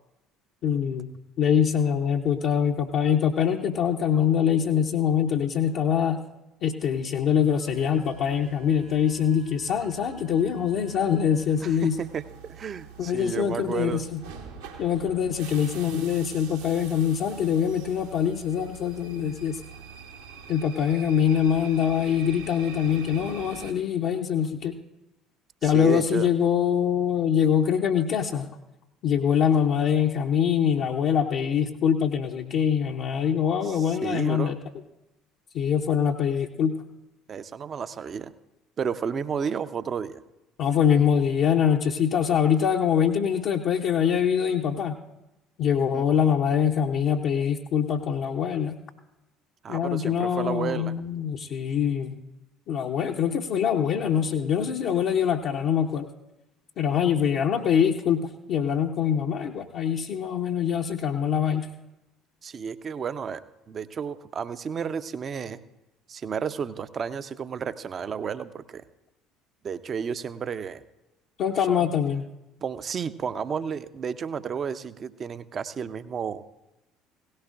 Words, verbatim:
Y le dicen a un imputado a mi papá. Mi papá era el que estaba calmando a Leisa en ese momento. Leisa le estaba este, diciéndole groserías al papá de Benjamín. Le estaba diciendo y que sal, sal, que te voy a joder, sal. Le decía así, Leisa. No, yo Sí, sí yo me me acuerdo de acuerdo. eso. Yo me acuerdo de eso, que Leisa también le decía al papá de Benjamín, sal, que te voy a meter una paliza, sal, sal, sal", le decía eso. El papá de Benjamín nada más andaba ahí gritando también que no, no va a salir, váyanse, no sé qué. Ya Sí, de luego sí hecho, llegó, llegó creo que a mi casa. Llegó la mamá de Benjamín y la abuela a pedir disculpas, que no sé qué. Y mi mamá dijo, wow, voy a una sí, demanda y bro. tal. Sí, ellos fueron a pedir disculpas. Esa no me la sabía. ¿Pero fue el mismo día o fue otro día? No, fue el mismo día, en la nochecita. O sea, ahorita como veinte minutos después de que me haya vivido mi papá, llegó la mamá de Benjamín a pedir disculpas con la abuela. Ah, pero Claro que siempre fue la abuela. no, sí, la abuela, creo que fue la abuela, no sé. Yo no sé si la abuela dio la cara, no me acuerdo. Pero ajá, y llegaron a pedir disculpas y hablaron con mi mamá. Y bueno, ahí sí más o menos ya se calmó la vaina. Sí, es que bueno, eh, de hecho, a mí sí me, re- sí me, sí me resultó extraño así como el reaccionar de la abuela, porque de hecho ellos siempre Son calmados son, también. pon- sí, pongámosle, de hecho me atrevo a decir que tienen casi el mismo,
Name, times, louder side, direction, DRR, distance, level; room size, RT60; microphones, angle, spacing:
voice 1, 0.6-1.1 1.4-6.2 6.6-12.0 13.0-14.2 14.8-19.6 20.5-24.8 25.6-28.5 29.0-34.6 35.5-36.8 40.6-45.0 45.6-48.8 49.7-52.2 52.7-56.1 56.8-61.7 71.4-72.2, left 8 dB, 50° left, 0 dB, 0.6 m, -24 dB
sound 1, 7.7-23.7, right 6 dB, 75° right, 1.5 m, -44 dB
voice 2, 11.6-14.1 25.6-26.3 33.6-34.6 37.3-38.3 38.8-40.2 45.9-46.1 49.6-50.9 62.4-63.4 63.7-65.6 66.1-68.8 69.6-70.8 72.6-76.4, right 6 dB, 35° right, 13 dB, 0.6 m, -32 dB
17.0 x 16.0 x 2.5 m, 0.97 s
figure-of-eight pair, 55°, 0 cm